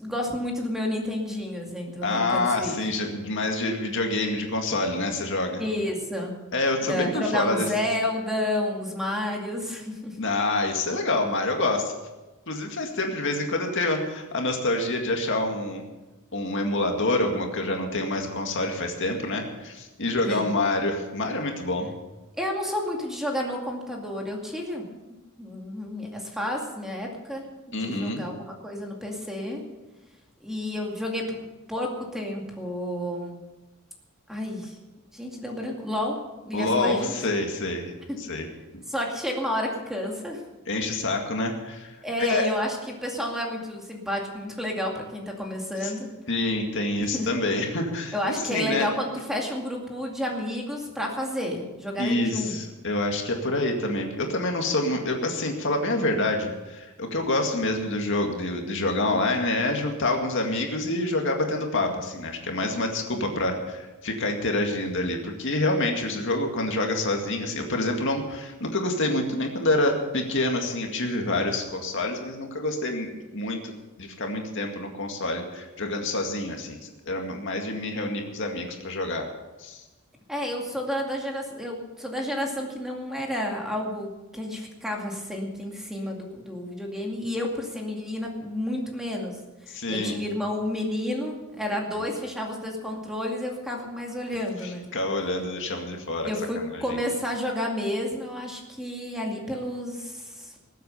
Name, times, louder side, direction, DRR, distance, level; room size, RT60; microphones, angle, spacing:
voice 1, 0.0-2.7 5.6-6.3 6.8-10.2 20.3-20.5 22.4-24.9 25.4-29.6 30.4-33.4 34.3-34.8 35.1-36.2 36.5-37.1 38.1-38.2 38.9-40.4 42.0-46.1 47.1-47.3 48.1-52.6 80.3-89.4 89.6-94.8 96.2-100.5, left 1 dB, ahead, 0 dB, 2.2 m, -30 dB
voice 2, 2.0-5.6 6.5-7.7 10.2-11.9 12.5-15.8 16.3-21.9 27.7-28.2 36.5-37.9 38.2-38.5 38.7-38.8 40.7-42.5 45.8-45.9 46.3-48.9 52.0-79.3 79.6-79.8 89.7-90.2 94.6-96.3 96.6-97.0, left 2 dB, 60° left, 3 dB, 2.1 m, -27 dB
20.0 x 8.2 x 6.8 m, 1.1 s
head